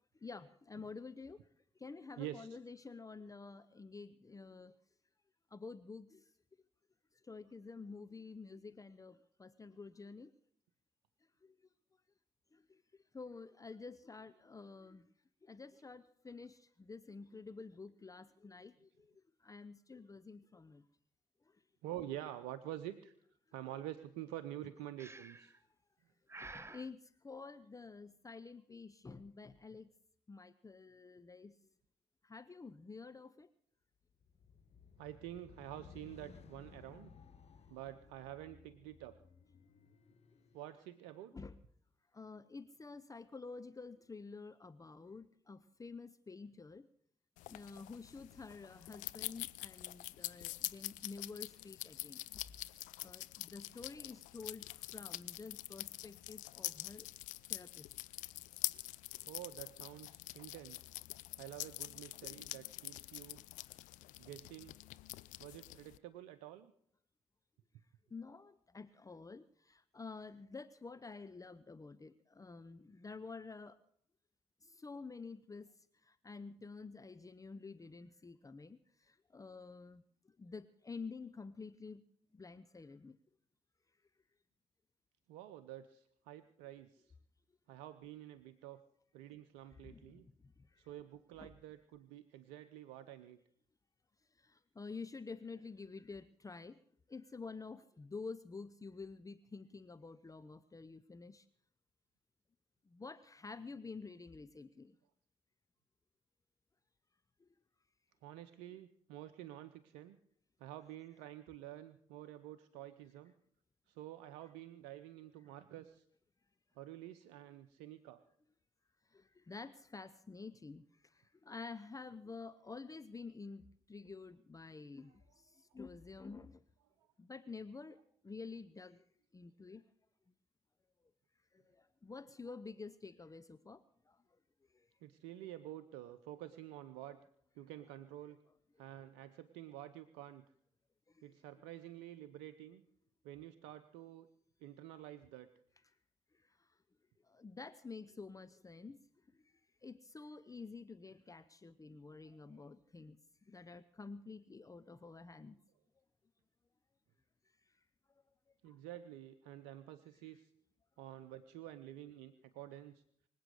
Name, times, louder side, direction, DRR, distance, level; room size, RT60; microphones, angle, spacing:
voice 1, 0.2-1.4 1.8-4.7 5.5-6.3 7.2-10.3 11.4-11.7 12.5-15.1 15.4-19.1 19.4-20.8 21.5-21.6 26.4-29.9 30.3-31.6 32.2-33.5 41.3-41.6 42.1-46.9 47.5-52.4 53.0-57.1 57.5-57.9 68.1-73.8 74.6-82.0 82.3-83.2 89.8-90.9 91.4-91.5 94.3-96.8 97.1-101.5 102.9-104.9 107.4-107.5 119.1-126.6 127.2-128.0 128.2-129.0 129.3-129.8 131.5-134.2 134.7-134.9 141.1-141.2 146.3-146.8 147.2-149.0 149.3-149.5 149.8-155.6 157.7-157.8 158.7-158.8, left 4 dB, 25° left, 13 dB, 0.9 m, -50 dB
voice 2, 2.2-2.6 21.8-23.1 23.5-25.5 35.0-37.1 37.7-39.2 40.5-41.3 59.3-60.9 61.4-63.4 64.2-64.7 65.4-66.7 85.3-87.1 87.7-88.8 89.1-90.3 90.8-93.4 108.2-110.2 110.6-113.3 113.9-116.0 116.8-118.2 135.0-137.2 137.6-138.4 138.8-140.4 141.2-142.8 143.2-144.3 144.6-145.5 152.2-152.7 158.6-160.5 161.0-163.0, right 13 dB, 75° right, 13 dB, 0.7 m, -49 dB
Breathing, 25.0-25.6 26.3-26.9, right 2 dB, 20° right, 1.1 m, -50 dB
sound 1, 34.1-40.6, left 6 dB, 50° left, 1.5 m, -60 dB
sound 2, 47.4-66.0, left 18 dB, 70° left, 0.5 m, -46 dB
25.0 x 8.5 x 6.5 m, 0.64 s
figure-of-eight pair, 40°, 14 cm